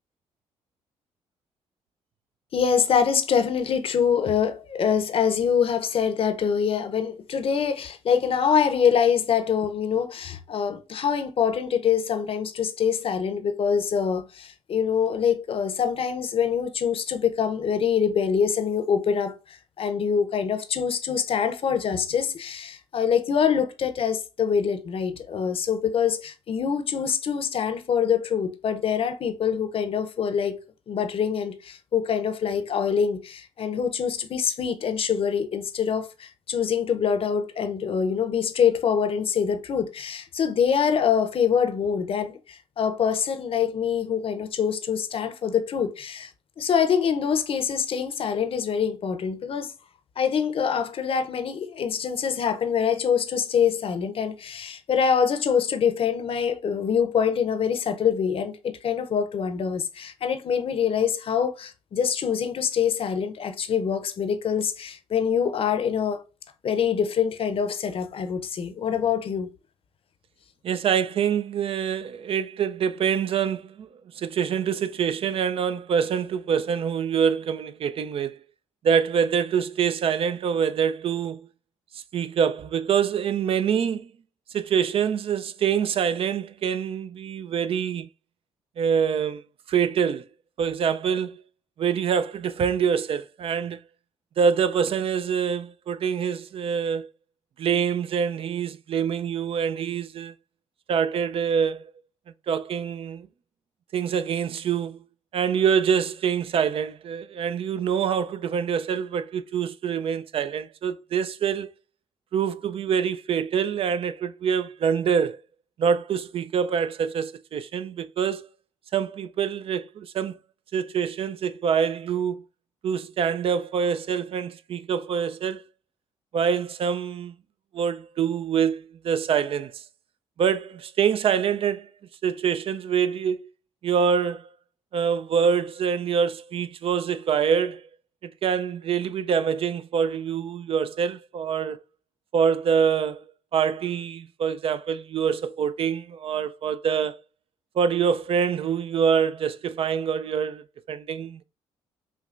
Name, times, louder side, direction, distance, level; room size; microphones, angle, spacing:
voice 1, 2.5-30.6 30.9-46.3 46.6-49.7 50.2-66.2 66.6-69.5, left 7 dB, 55° left, 0.6 m, -25 dB
voice 2, 70.6-73.9 74.2-78.4 78.8-81.4 81.9-84.1 84.5-88.1 88.8-89.4 89.7-90.3 90.6-91.4 91.8-93.8 94.4-97.1 97.6-100.3 100.9-101.9 102.5-103.3 103.9-105.0 105.3-111.7 112.3-115.4 115.8-118.5 118.9-120.4 120.7-122.4 122.8-125.6 126.3-127.3 127.7-129.8 130.4-131.9 132.2-133.5 133.8-134.5 134.9-137.8 138.2-141.8 142.3-143.2 143.5-147.2 147.8-151.4, right 7 dB, 55° right, 0.4 m, -25 dB
5.8 x 2.2 x 2.5 m
supercardioid pair, 65°, 12 cm